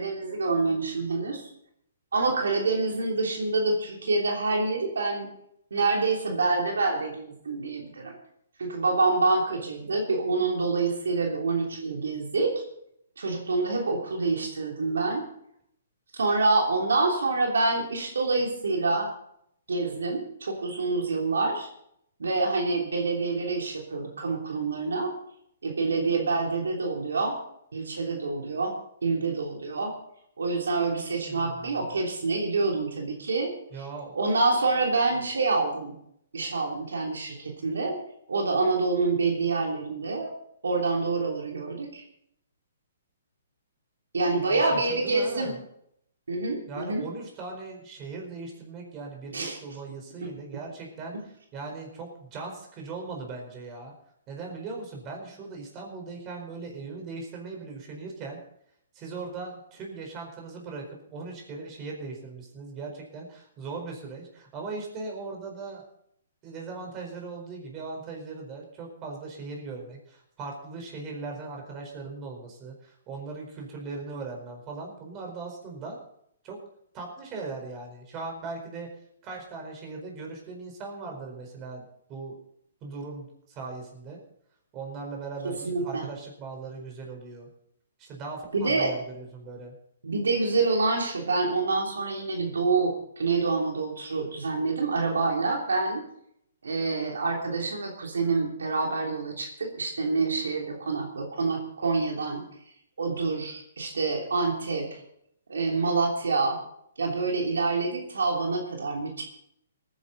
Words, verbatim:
Karadeniz'i görmemişim henüz. Ama Karadeniz'in dışında da Türkiye'de her yeri ben neredeyse belde belde gezdim diyebilirim. Çünkü babam bankacıydı. Bir onun dolayısıyla bir on üç il gezdik. Çocukluğumda hep okul değiştirdim ben. Sonra ondan sonra ben iş dolayısıyla gezdim çok uzun yıllar ve hani belediyelere iş yapıyorduk kamu kurumlarına. E, belediye beldede de oluyor, ilçede de oluyor, ilde de oluyor. O yüzden öyle bir seçme hakkı yok. Hepsine gidiyordum tabii ki. Ya Ondan sonra ben şey aldım, iş aldım kendi şirketimde. O da Anadolu'nun belli yerlerinde. Oradan da oraları gördük. Yani çok bayağı bir yeri şaşırdım gezdim. ha. Hı hı, hı Yani hı. on üç tane şehir değiştirmek yani bir iş dolayısıyla gerçekten yani çok can sıkıcı olmalı bence ya. Neden biliyor musun? Ben şurada İstanbul'dayken böyle evimi değiştirmeye bile üşenirken siz orada tüm yaşantınızı bırakıp on üç kere şehir değiştirmişsiniz. Gerçekten zor bir süreç. Ama işte orada da dezavantajları olduğu gibi avantajları da çok fazla şehir görmek, farklı şehirlerden arkadaşlarının olması, onların kültürlerini öğrenmem falan. Bunlar da aslında çok tatlı şeyler yani. Şu an belki de kaç tane şehirde görüştüğün insan vardır mesela bu bu durum sayesinde. Onlarla beraber Kesinlikle. arkadaşlık bağları güzel oluyor. İşte daha Bir fazla yer de görüyorsun böyle. bir de güzel olan şu, ben ondan sonra yine bir Doğu, Güneydoğu Anadolu turu düzenledim arabayla. Ben, e, arkadaşım ve kuzenim beraber yola çıktık. İşte Nevşehir'de konakladık, Konak, Konya'dan Odur, işte Antep, e, Malatya, ya böyle ilerledik ta Van'a kadar müthiş.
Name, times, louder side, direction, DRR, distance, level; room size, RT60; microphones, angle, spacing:
voice 1, 0.0-1.5 2.1-5.3 5.7-8.1 8.6-12.5 13.2-15.3 16.1-19.1 19.7-21.7 22.2-25.1 25.6-27.4 27.7-28.7 29.0-29.9 30.4-33.5 34.1-36.0 36.3-38.0 38.3-40.3 40.6-42.0 44.1-45.5 46.3-47.0 49.3-49.6 50.2-50.3 85.4-86.0 88.5-88.9 90.0-96.0 96.6-102.5 103.0-105.0 105.5-106.6 107.0-109.2, right 3 dB, 85° right, 1 dB, 3.1 m, -27 dB
voice 2, 31.1-32.0 33.7-34.2 44.5-45.6 46.7-53.9 54.3-58.4 58.9-60.9 61.1-65.9 66.4-76.0 76.4-76.6 76.9-78.9 79.2-81.8 82.1-82.4 82.8-84.2 84.7-87.5 88.0-89.8, right 3 dB, 30° right, 1 dB, 4.6 m, -39 dB
19.5 x 10.5 x 4.1 m, 0.72 s
hypercardioid pair, 140°, 0 cm